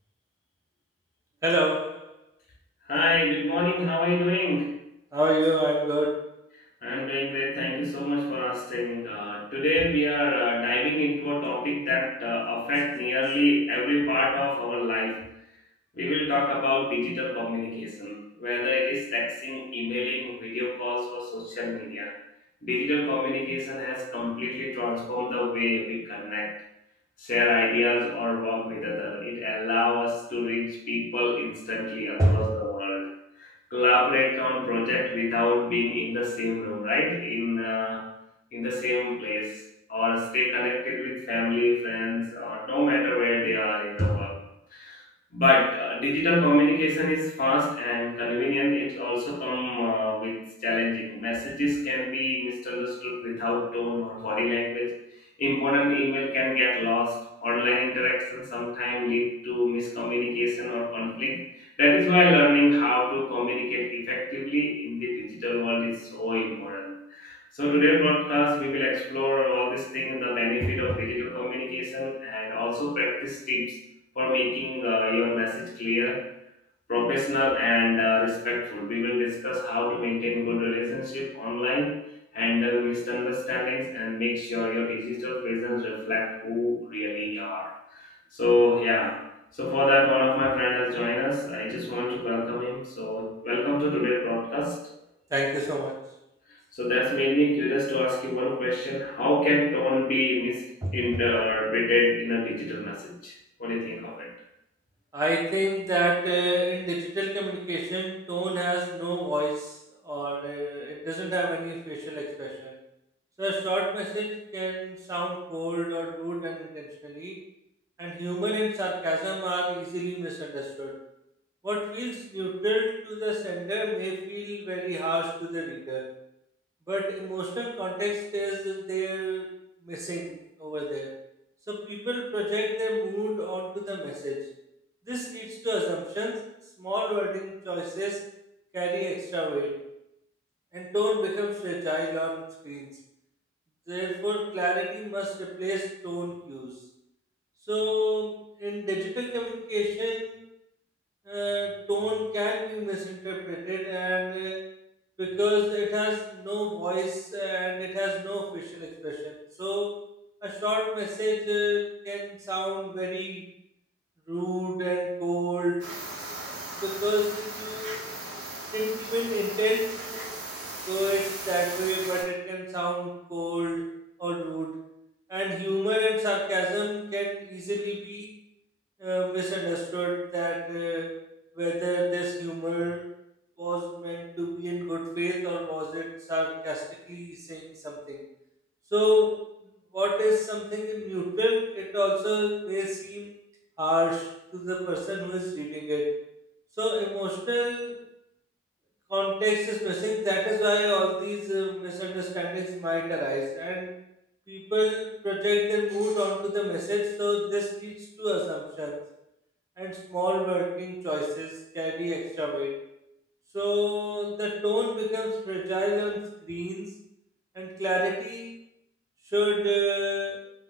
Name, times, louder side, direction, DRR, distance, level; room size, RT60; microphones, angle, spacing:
voice 1, 1.4-2.1 5.1-6.3 32.2-32.5 44.0-44.2 70.6-70.7 95.3-96.0 100.8-100.9 105.1-109.8 110.0-112.7 113.4-117.4 118.0-120.9 121.6-126.1 126.9-129.5 129.8-131.1 131.7-134.4 135.1-136.5 136.8-138.2 138.7-139.7 140.7-142.9 143.9-146.8 147.7-150.4 151.3-154.7 155.2-160.0 160.4-163.4 164.3-165.8 166.4-168.0 168.7-170.3 170.9-173.9 174.2-174.8 175.3-178.3 179.0-181.1 181.6-183.1 183.6-188.2 188.9-189.5 189.9-193.3 193.8-196.1 196.8-198.0 199.1-203.9 204.5-209.0 209.8-212.7 213.5-216.9 217.6-218.5 219.3-220.4, equal, 20° right, -2 dB, 0.3 m, -29 dB
voice 2, 2.9-4.7 6.8-15.2 16.0-22.1 22.6-26.5 27.2-33.1 33.4-38.0 38.5-39.5 39.9-44.3 44.7-45.0 45.3-50.4 50.6-54.9 55.4-57.2 57.4-61.4 61.8-73.8 74.2-76.2 76.9-81.9 82.3-88.0 88.3-89.2 89.6-94.7 96.7-100.6 100.9-103.3 103.6-104.3, left 2 dB, 45° left, -2 dB, 0.6 m, -26 dB
sound 1, 165.8-172.2, right 2 dB, 75° right, 0.8 m, -38 dB
2.3 x 2.1 x 3.6 m, 0.82 s
head